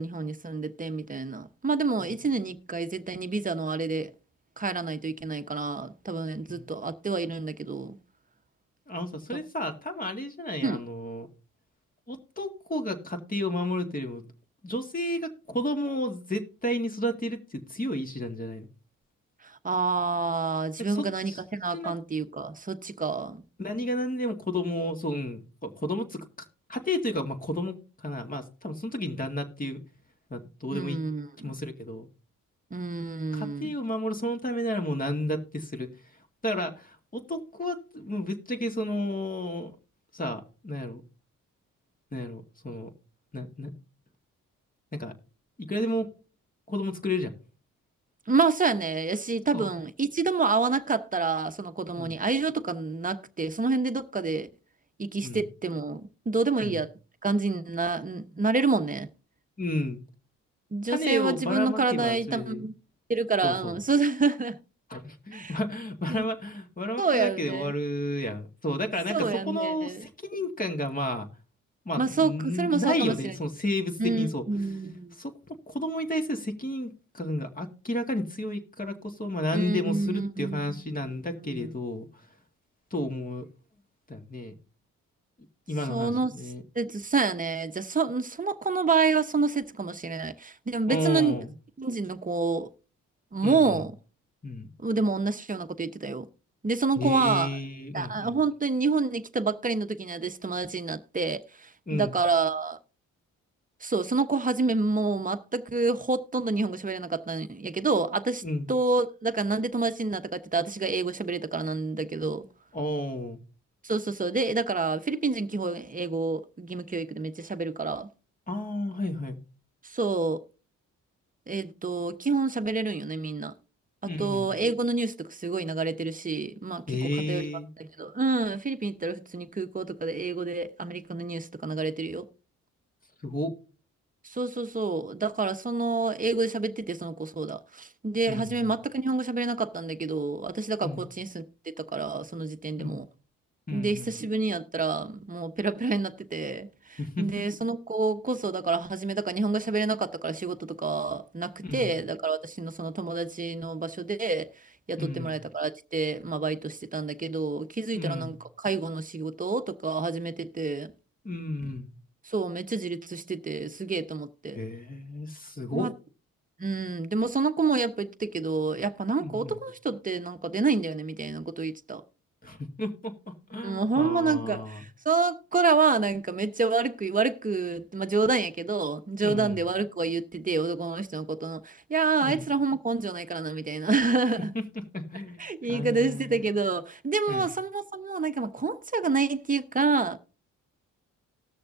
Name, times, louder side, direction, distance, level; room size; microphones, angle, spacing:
voice 1, 0.0-4.1 4.6-8.0 9.3-9.4 10.6-10.8 19.4-23.4 30.7-31.5 32.7-33.7 48.3-54.5 55.0-56.9 57.2-59.1 60.7-62.7 63.1-64.6 65.3-65.5 66.1-66.3 67.0-67.7 69.1-70.1 72.0-73.3 74.0-75.1 79.5-81.7 85.9-86.3 86.7-91.4 91.8-92.7 93.3-93.9 94.8-96.2 96.6-97.5 97.9-102.8 103.8-108.4 108.7-112.5 113.8-118.1 119.8-120.4 121.5-123.5 124.0-126.8 127.1-127.5 127.8-132.2 134.2-141.4 141.8-143.0 143.7-160.9 162.2-164.6 165.7-165.9 166.6-172.0 173.6-184.5 185.4-190.2, right 4 dB, 25° right, 1.0 m, -28 dB
voice 2, 8.9-11.3 12.1-14.3 14.6-18.7 20.8-21.4 21.7-21.9 23.6-26.2 26.7-27.7 28.0-29.8 30.3-31.0 31.4-32.1 33.3-35.9 36.4-39.7 40.1-41.0 42.1-42.9 43.3-43.7 44.9-45.1 45.7-46.1 46.7-47.3 49.5-49.7 52.0-52.2 55.2-55.4 56.6-56.8 59.6-60.0 60.9-62.6 63.4-63.8 64.9-71.3 71.9-74.4 75.2-82.1 82.9-83.5 84.1-84.5 85.7-86.6 90.9-91.5 93.4-93.8 94.4-94.7 97.0-98.3 101.9-102.1 108.4-108.7 112.7-113.4 118.5-119.4 124.1-124.6 126.9-127.7 133.2-133.5 138.3-138.7 140.8-141.0 142.8-143.0 143.7-144.1 147.0-147.3 151.6-152.0 155.0-155.4 157.9-158.4 161.2-161.9 164.5-165.9 169.2-169.6 172.4-174.8 179.2-179.6 182.2-182.4 184.5-184.6 184.9-185.4 185.7-186.4 187.3-187.5, left 1 dB, 25° left, 2.0 m, -32 dB
19.0 x 6.6 x 2.6 m
supercardioid pair, 55°, 34 cm